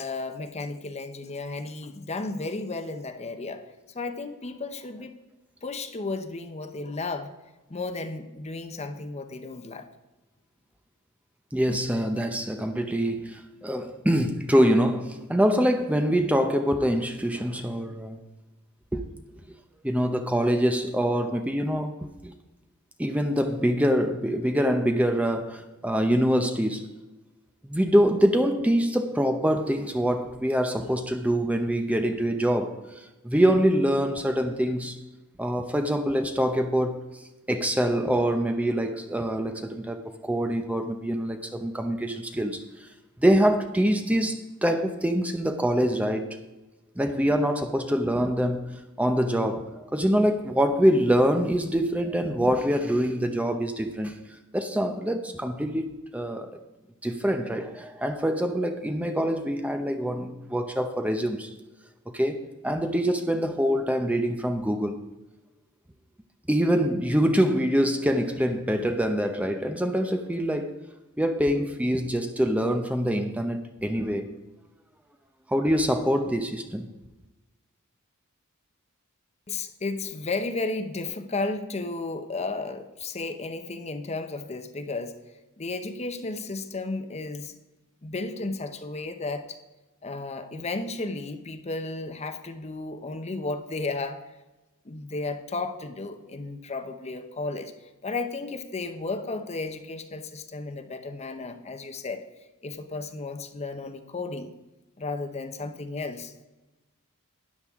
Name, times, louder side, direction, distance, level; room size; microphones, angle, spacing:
voice 1, 0.0-3.6 3.9-5.1 5.6-7.3 7.7-9.9 79.5-85.2 85.6-87.5 88.0-89.6 90.0-94.2 94.8-97.7 98.0-102.3 102.6-104.5 105.0-106.3, left 3 dB, 30° left, 0.8 m, -33 dB
voice 2, 11.5-18.2 18.9-19.0 19.8-21.9 22.2-22.3 23.0-27.0 27.6-35.0 35.4-42.9 43.2-46.4 47.0-54.2 54.5-56.6 57.0-61.5 62.1-65.0 66.5-70.8 71.2-74.3 75.5-76.9, equal, 5° right, 0.6 m, -25 dB
12.5 x 9.9 x 3.6 m
head